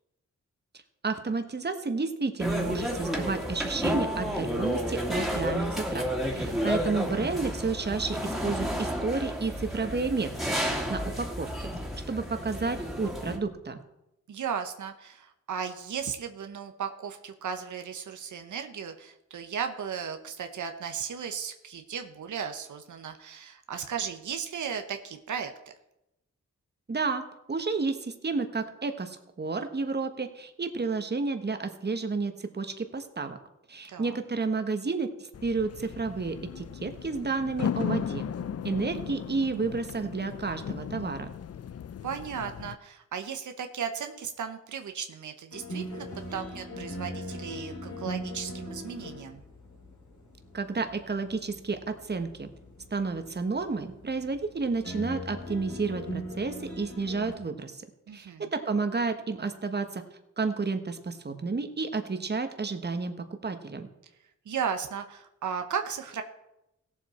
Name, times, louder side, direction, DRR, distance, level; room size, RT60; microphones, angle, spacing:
voice 1, 1.0-10.5 10.9-11.7 12.1-13.8 26.9-33.4 33.7-38.3 38.6-41.3 50.5-52.5 52.9-57.8 58.1-60.0 60.4-63.9, right 4 dB, 35° right, 8 dB, 1.3 m, -31 dB
sound 1, 2.4-13.4, equal, ahead, 2.6 m, -31 dB
voice 2, 14.3-25.5 33.9-34.2 42.0-46.1 46.3-49.4 58.1-58.5 64.4-66.2, right 7 dB, 85° right, 6 dB, 1.0 m, -35 dB
sound 2, 35.3-42.7, left 8 dB, 55° left, 0.5 m, -36 dB
sound 3, 45.5-57.3, equal, 75° left, 3.2 m, -41 dB
16.5 x 7.5 x 4.3 m, 0.87 s
cardioid pair, 70°, 29 cm